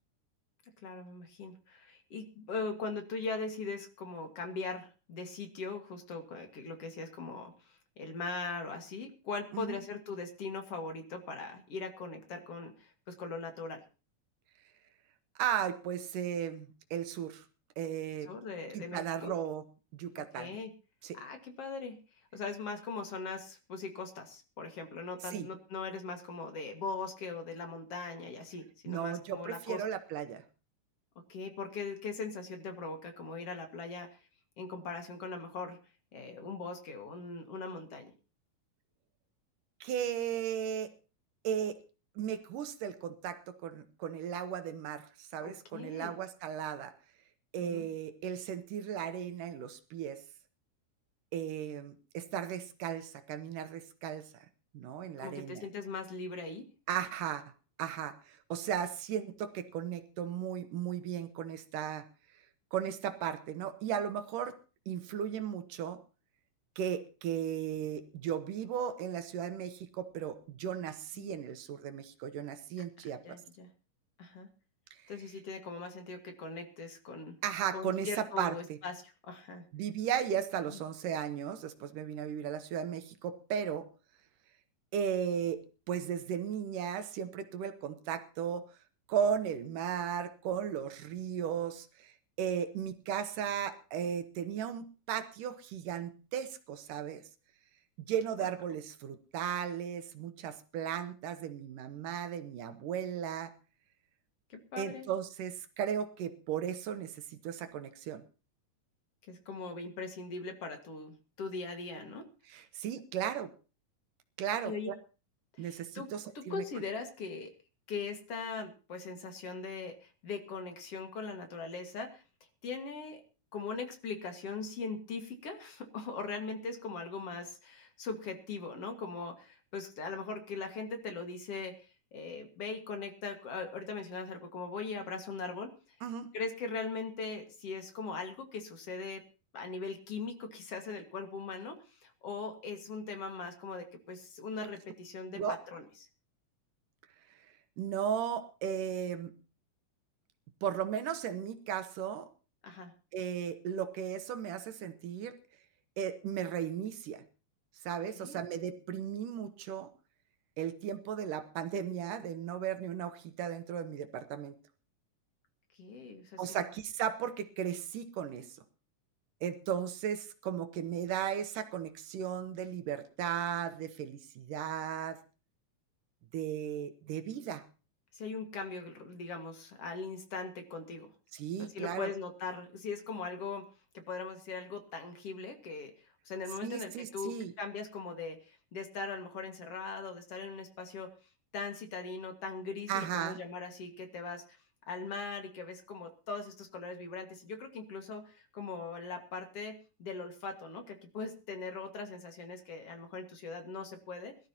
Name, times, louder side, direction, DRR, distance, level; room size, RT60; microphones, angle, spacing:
voice 1, 0.8-13.8 18.3-19.3 20.3-20.7 21.1-22.0 22.3-29.8 31.3-34.1 34.6-35.8 36.1-38.1 45.4-46.1 47.6-47.8 55.2-56.7 71.2-71.3 73.2-73.7 74.2-74.5 75.1-77.4 77.7-79.6 80.7-80.8 98.4-98.5 104.5-105.1 109.3-112.2 114.6-114.9 115.6-117.5 117.9-122.2 122.6-123.2 123.5-131.9 132.1-135.7 136.3-139.2 139.5-145.8 152.6-152.9 158.1-158.4 165.8-166.7 178.1-181.1 181.6-183.6 183.9-185.9 186.3-191.1 191.5-194.6 194.9-199.7 200.0-204.4, left 4 dB, 50° left, 5 dB, 2.7 m, -40 dB
voice 2, 15.4-17.5 17.8-18.3 18.7-19.6 20.0-20.6 21.0-21.2 25.3-25.5 28.9-30.4 39.8-40.9 41.4-41.8 42.2-46.9 47.5-50.2 51.3-54.5 54.7-55.6 56.9-57.4 57.8-62.1 62.7-64.6 64.9-66.0 66.8-73.2 77.4-78.8 79.7-83.9 84.9-88.6 89.1-97.2 98.0-103.5 104.8-108.2 112.5-113.5 114.4-114.9 115.6-116.6 136.0-136.3 145.3-145.6 147.8-149.3 150.6-152.3 153.1-155.4 156.0-157.2 157.9-159.9 160.6-164.5 166.4-168.5 169.4-175.2 176.3-177.6 181.3-182.1 186.6-187.5 192.9-193.4, right 9 dB, 80° right, 10 dB, 2.6 m, -36 dB
22.0 x 13.0 x 2.9 m, 0.33 s
omnidirectional pair, 3.8 m